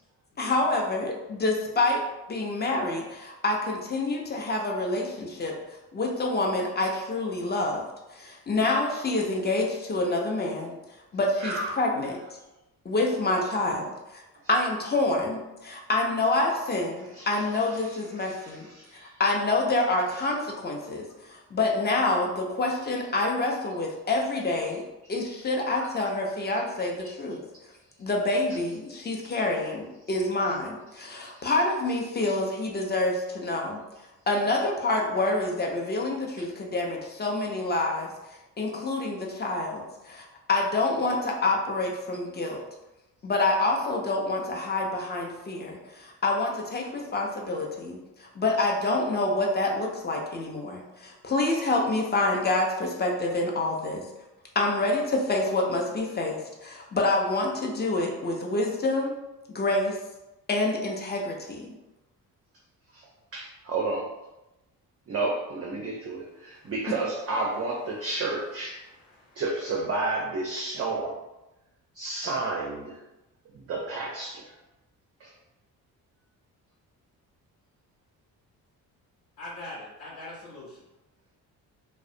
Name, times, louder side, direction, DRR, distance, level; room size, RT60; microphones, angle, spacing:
voice 1, 0.4-2.0 2.3-5.6 5.9-7.8 8.1-10.7 11.1-12.2 12.8-14.2 14.5-18.7 19.2-24.8 25.1-27.4 28.0-33.8 34.3-38.1 38.6-42.6 43.2-54.0 54.6-59.1 59.5-60.0 60.5-61.7 66.9-67.0, left 2 dB, 20° left, 0 dB, 0.6 m, -27 dB
voice 2, 11.4-11.8 17.2-17.3 18.2-19.0 63.3-64.1 65.1-68.8 69.4-71.2 72.0-73.0 73.7-74.4 75.2-75.3, right 3 dB, 30° right, -1 dB, 0.5 m, -31 dB
voice 3, 66.4-66.7 68.8-69.4 79.4-80.8, left 1 dB, 45° left, -8 dB, 0.9 m, -43 dB
2.3 x 2.1 x 2.6 m, 0.97 s
hypercardioid pair, 45°, 48 cm